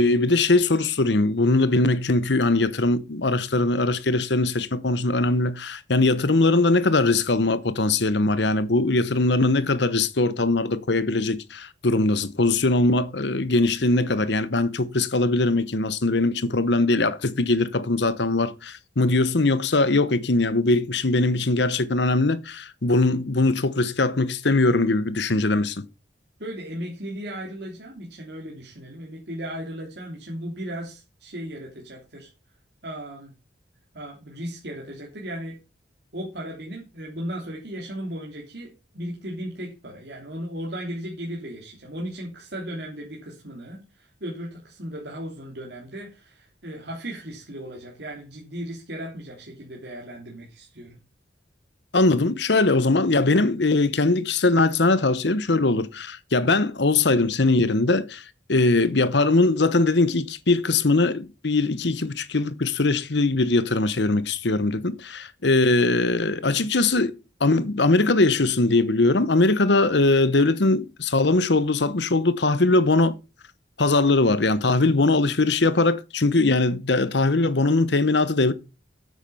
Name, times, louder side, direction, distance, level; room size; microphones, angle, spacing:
voice 1, 0.0-25.8 51.9-58.2 58.5-67.1 67.4-73.2 73.8-78.5, left 2 dB, 70° left, 1.0 m, -21 dB
voice 2, 26.4-32.3 32.8-33.3 33.9-35.6 36.1-51.0, equal, 65° right, 3.1 m, -36 dB
9.3 x 8.2 x 5.6 m
head